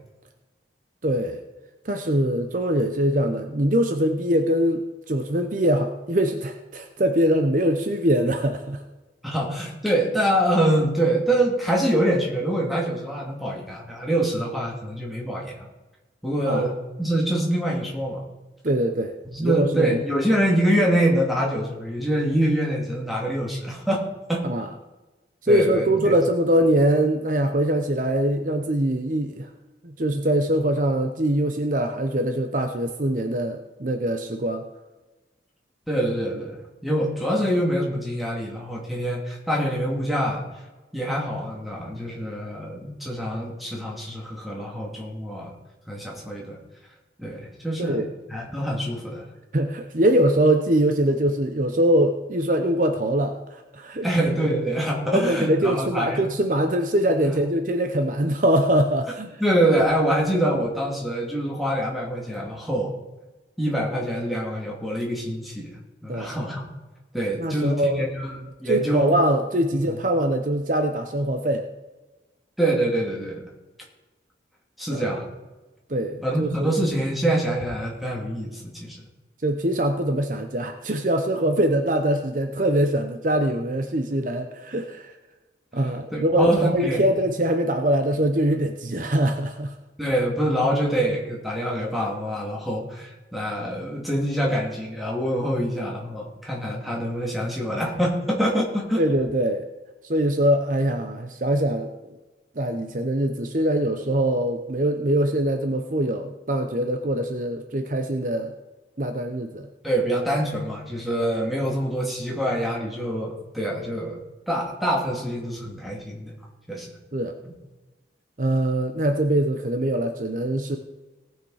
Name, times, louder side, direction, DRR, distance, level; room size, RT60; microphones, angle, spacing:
voice 1, 1.0-1.4 1.8-8.8 16.4-16.7 18.6-19.1 19.4-20.0 24.4-24.7 25.4-29.5 29.8-34.6 47.8-48.1 49.5-54.1 55.1-59.3 66.1-66.4 67.4-68.0 68.6-71.7 74.9-75.1 75.9-76.7 79.4-85.1 85.7-89.7 99.0-99.6 100.0-101.9 102.6-108.5 109.0-109.7 117.1-117.3 118.4-120.8, right 1 dB, 45° right, 5 dB, 0.8 m, -23 dB
voice 2, 9.2-15.7 16.2-18.2 19.2-24.5 25.5-26.2 35.9-36.6 36.8-40.4 40.9-45.5 45.9-46.6 47.2-48.0 48.3-49.3 54.0-56.2 57.2-57.4 59.4-62.9 63.6-65.8 66.0-66.6 67.1-69.1 69.7-69.9 72.6-73.5 74.8-75.3 76.2-79.0 85.7-87.1 90.0-99.0 109.8-114.2 114.5-116.3 116.7-117.0 117.4-117.5, right 1 dB, ahead, -3 dB, 2.4 m, -25 dB
18.0 x 6.6 x 4.9 m, 1.1 s
head